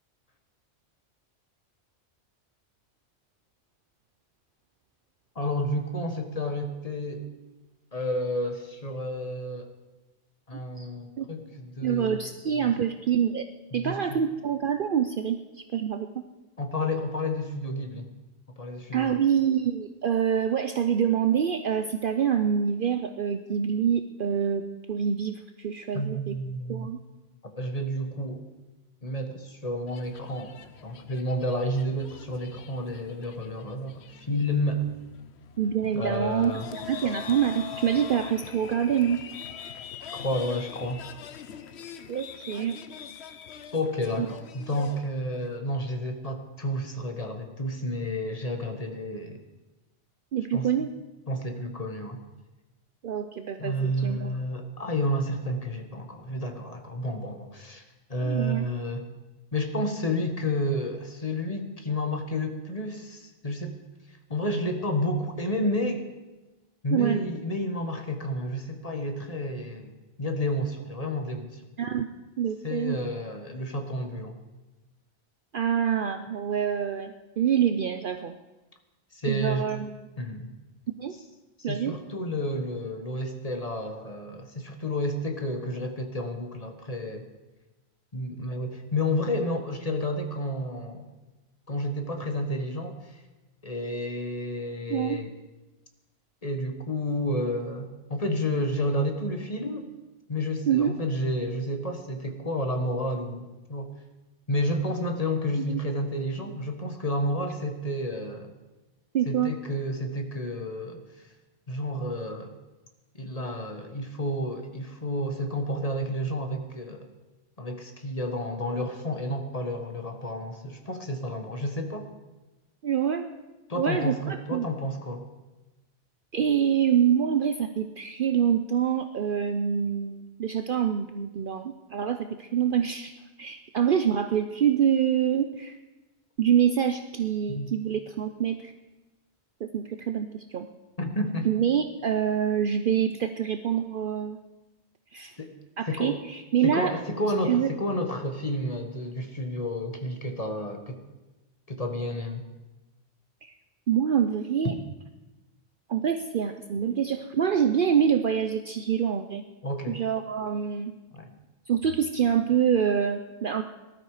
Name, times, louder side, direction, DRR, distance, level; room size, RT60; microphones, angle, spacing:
voice 1, 5.3-7.3 7.9-9.7 10.5-12.7 13.7-14.2 16.6-18.1 18.6-19.2 25.9-26.9 27.6-28.4 29.0-30.6 30.8-34.9 35.9-36.7 40.1-41.0 43.7-49.4 50.5-50.7 51.3-52.2 53.6-57.8 58.1-59.0 59.5-63.8 64.1-66.0 66.8-69.9 70.2-71.6 72.6-74.4 79.1-79.7 80.2-80.5 81.6-87.3 88.1-91.0 91.7-93.2 93.6-95.3 96.4-99.9 100.3-103.9 104.5-108.5 109.2-111.3 111.7-112.5 113.1-117.1 117.6-122.1 123.7-125.3 137.5-137.7 141.0-141.6 145.4-145.5 145.9-146.2 146.6-151.0 151.7-152.4 159.6-160.0 161.1-161.3, equal, 35° left, 5 dB, 1.5 m, -30 dB
voice 2, 11.8-13.4 13.7-15.4 15.7-16.2 18.9-26.3 26.7-27.0 35.6-39.2 42.1-42.8 50.3-50.9 53.0-54.3 58.2-58.7 66.9-67.2 71.8-72.1 72.4-73.0 75.5-78.4 79.2-79.9 81.0-81.1 81.6-81.9 94.9-95.2 100.7-100.9 105.6-105.8 109.1-109.5 122.8-123.3 123.7-124.7 126.3-133.1 133.4-135.8 136.4-138.7 139.6-140.7 141.4-144.4 145.1-145.3 145.8-146.9 147.5-147.7 153.4-153.5 153.9-154.7 155.9-159.4 159.9-160.9 161.7-163.6, right 8 dB, 55° right, 8 dB, 0.8 m, -26 dB
sound 1, 29.9-45.5, left 7 dB, 70° left, 1.0 m, -43 dB
19.0 x 12.0 x 4.9 m, 1.1 s
omnidirectional pair, 1.1 m